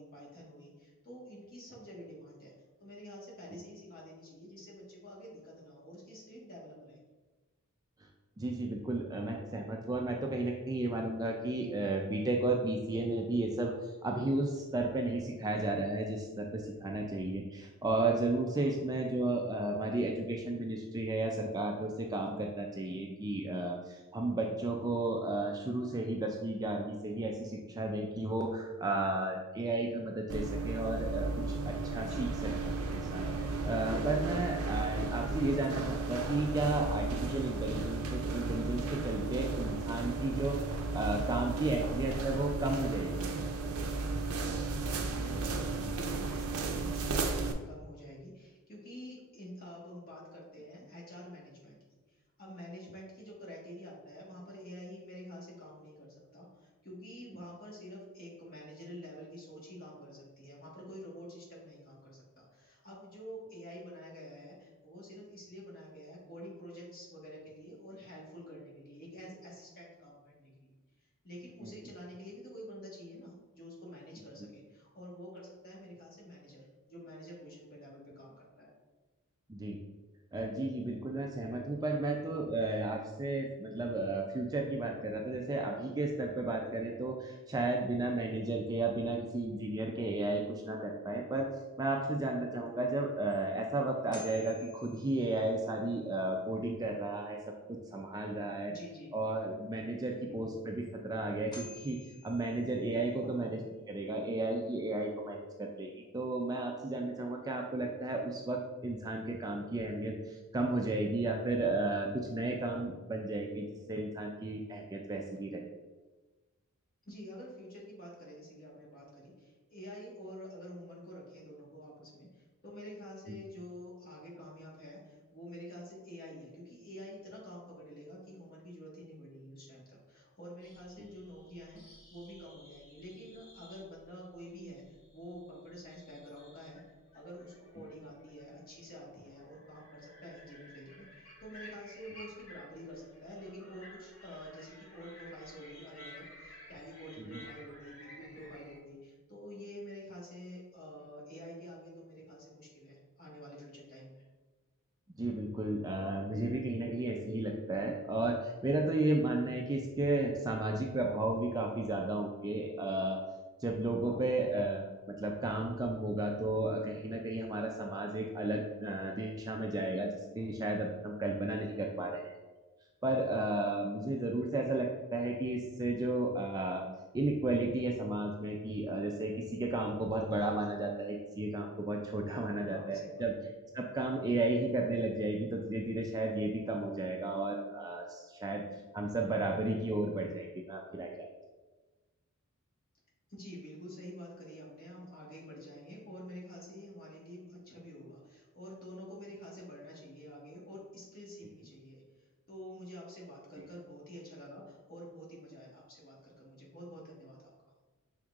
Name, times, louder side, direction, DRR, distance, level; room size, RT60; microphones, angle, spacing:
voice 1, 0.0-2.5 2.8-7.0 18.5-19.0 32.0-32.3 44.9-51.8 52.4-70.7 71.2-78.7 98.7-99.1 100.3-100.4 103.2-103.5 117.1-134.8 135.1-136.8 137.1-154.2 164.0-164.2 182.3-183.2 193.3-202.0 202.5-207.5, equal, 45° left, -4 dB, 1.4 m, -49 dB
voice 2, 8.4-13.7 14.0-32.3 32.6-40.6 40.9-43.1 71.6-71.7 79.5-79.8 80.3-91.5 91.8-97.4 97.7-98.7 99.1-103.6 103.9-115.7 147.2-147.4 155.2-163.2 163.6-172.3 173.0-176.8 177.1-183.3 183.7-188.6 188.9-191.3, right 2 dB, 15° right, 1 dB, 0.3 m, -33 dB
sound 1, 30.3-47.5, right 3 dB, 80° right, 0.5 m, -34 dB
sound 2, 92.7-92.8 93.3-93.4 94.1-95.7 100.8-100.9 101.5-103.2, left 2 dB, 20° left, 0.8 m, -52 dB
sound 3, 130.6-148.8, left 1 dB, 65° left, 1.3 m, -55 dB
6.1 x 3.5 x 2.4 m, 1.2 s
head